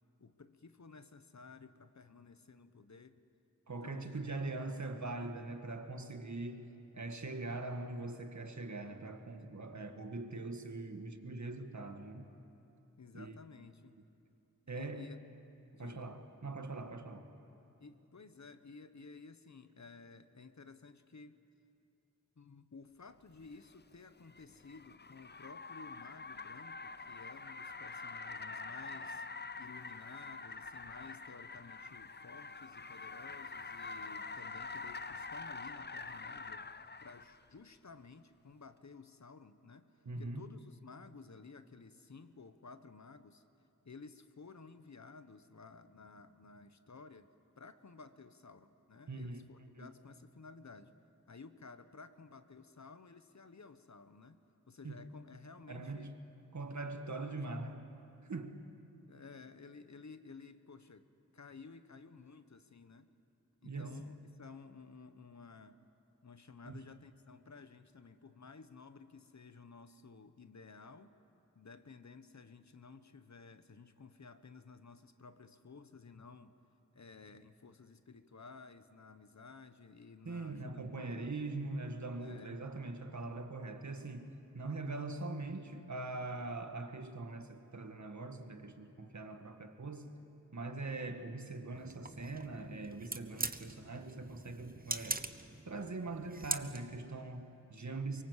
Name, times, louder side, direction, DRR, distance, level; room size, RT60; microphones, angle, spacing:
voice 1, 0.2-3.2 3.7-4.2 13.0-14.0 14.7-15.2 15.7-16.1 17.8-21.4 22.4-29.2 29.6-43.4 43.8-47.3 47.6-50.9 51.3-56.1 56.9-57.5 59.1-61.1 61.3-63.1 63.6-65.8 66.2-71.1 71.5-76.5 76.9-81.3 82.2-82.5, left 4 dB, 55° left, 11 dB, 1.1 m, -54 dB
voice 2, 3.7-12.3 13.1-13.4 14.7-15.1 15.8-17.3 40.1-40.5 49.1-49.4 49.8-49.9 54.8-55.0 55.7-56.2 56.5-57.9 58.2-58.7 63.6-64.0 66.6-66.8 80.3-90.1 90.5-95.3 95.7-98.2, right 2 dB, 60° right, 6 dB, 1.8 m, -42 dB
Car, 23.5-37.4, left 4 dB, 30° left, 0.7 m, -46 dB
sound 1, 91.7-97.0, right 3 dB, 25° right, 1.0 m, -42 dB
24.0 x 23.0 x 8.2 m, 2.9 s
wide cardioid pair, 55°, 33 cm